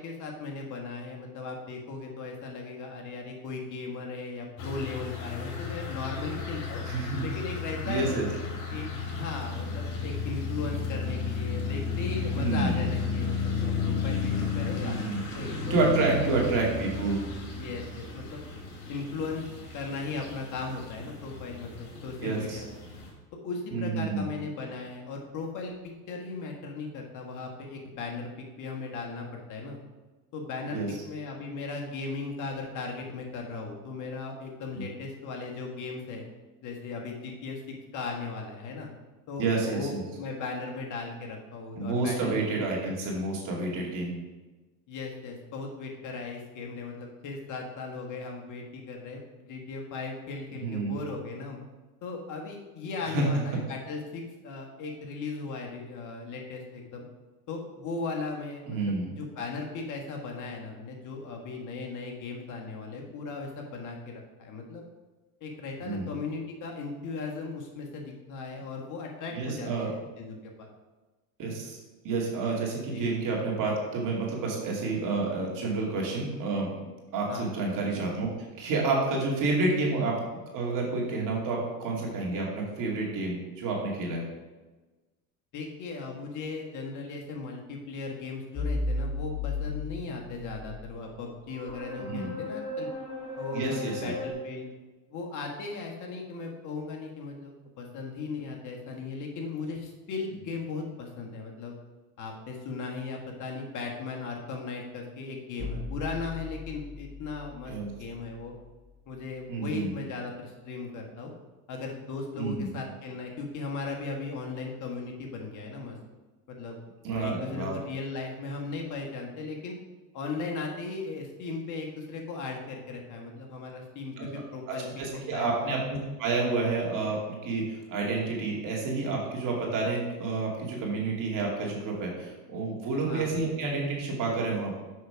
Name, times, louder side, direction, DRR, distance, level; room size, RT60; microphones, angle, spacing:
voice 1, 0.0-6.8 7.2-8.2 8.7-8.9 9.1-15.0 15.3-16.8 17.5-18.4 18.9-19.5 19.7-22.7 23.4-29.8 30.3-30.8 31.0-36.2 36.6-37.6 37.9-38.9 39.3-42.6 44.9-51.6 52.0-57.0 57.5-64.8 65.4-70.7 72.9-73.1 77.3-77.5 85.5-92.9 93.4-94.7 95.1-101.8 102.2-108.5 109.1-111.3 111.7-116.0 116.5-116.8 117.1-119.7 120.1-124.9 125.1-125.7 133.1-133.3, left 4 dB, 40° left, 1 dB, 1.5 m, -37 dB
sound 1, 4.6-23.1, left 4 dB, 70° left, 2.5 m, -33 dB
voice 2, 6.8-7.2 7.9-8.3 12.4-12.8 14.8-15.2 15.7-17.2 22.2-22.6 23.7-24.3 30.7-30.9 34.7-34.8 39.4-40.0 41.7-44.1 50.6-51.0 53.0-53.2 58.7-59.1 65.8-66.1 69.3-69.9 71.4-71.8 72.0-78.3 78.6-80.2 80.5-84.2 92.0-92.4 93.5-94.1 107.7-107.9 109.5-110.0 112.4-112.7 117.0-117.8 124.2-124.3 124.7-134.8, right 3 dB, 45° right, -2 dB, 2.6 m, -29 dB
sound 2, 88.5-94.3, left 2 dB, 15° left, 2.1 m, -34 dB
sound 3, 105.6-109.4, left 3 dB, 15° right, 1.1 m, -41 dB
6.4 x 5.8 x 4.9 m, 1.2 s
supercardioid pair, 105°, 45 cm